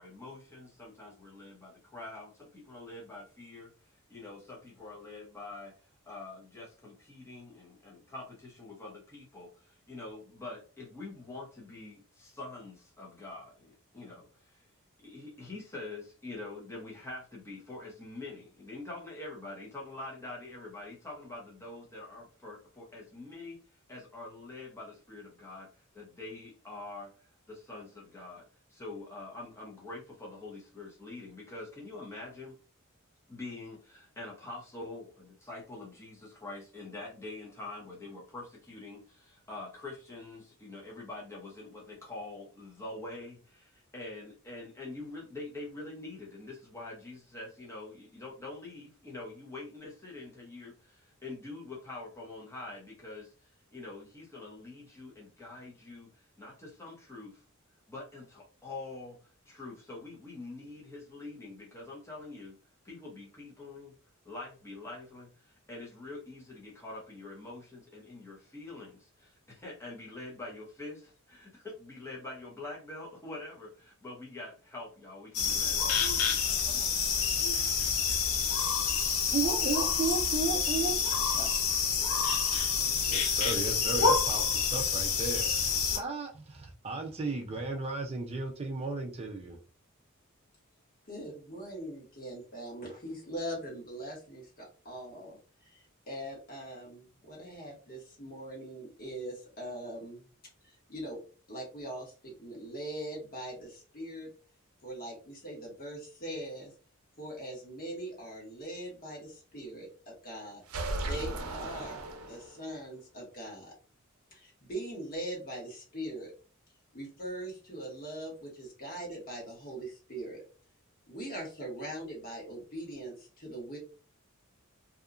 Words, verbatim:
emotions. Sometimes we're led by the crowd. Some people are led by fear. You know, some people are led by uh, just competing and, and competition with other people. You know, but if we want to be sons of God, you know, he, he says, you know, that we have to be for as many. He ain't talking to everybody. He's talking la-di-da to everybody. He's talking about the, those that are for, for as many as are led by the Spirit of God, that they are the sons of God. So uh, I'm, I'm grateful for the Holy Spirit's leading, because can you imagine being an apostle, a disciple of Jesus Christ in that day and time where they were persecuting uh, Christians, you know, everybody that was in what they call the way, and and and you re they they really need it, and this is why Jesus says, you know, you don't don't leave, you know, you wait in this city until you're endued with power from on high, because you know He's going to lead you and guide you not to some truth, but into all truth. So we we need His leading, because I'm telling you, people be peopling, life be lifing, and it's real easy to get caught up in your emotions and in your feelings and be led by your fist, be led by your black belt, whatever. But we got help, y'all. We can do that. Yes, sir. Yes, sir. That's powerful stuff right there. Ah, Auntie, Grand Rising G O T morning to you. Good morning again, family. Peace, love, and blessings to all. And um, what I have this morning is, um, you know, like we all speaking, led by the Spirit. For like we say, the verse says, for as many are led by the Spirit of God, they are the sons of God. Being led by the Spirit refers to a love which is guided by the Holy Spirit. We are surrounded by obedience to the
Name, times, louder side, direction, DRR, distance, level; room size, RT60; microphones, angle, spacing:
voice 1, 0.0-3.7 4.1-5.7 6.1-14.7 15.0-23.6 23.9-25.7 25.9-28.4 28.7-32.5 33.3-57.4 57.9-59.2 59.5-62.6 62.8-63.9 64.2-77.5, left 2 dB, 15° left, -4 dB, 0.7 m, -45 dB
sound 1, 75.3-86.0, left 6 dB, 85° left, 0.6 m, -28 dB
voice 2, 79.3-80.9 83.1-89.6, right 3 dB, 30° right, 3 dB, 0.4 m, -34 dB
voice 3, 91.1-100.3 100.9-101.2 101.5-104.3 104.8-106.7 107.2-110.6 111.0-112.0 112.3-113.7 114.3-116.3 116.9-120.4 121.1-123.8, right 1 dB, 45° left, -2 dB, 1.4 m, -41 dB
sound 2, 110.7-112.7, right 2 dB, 80° right, 0.5 m, -36 dB
2.7 x 2.3 x 2.4 m, 0.38 s
head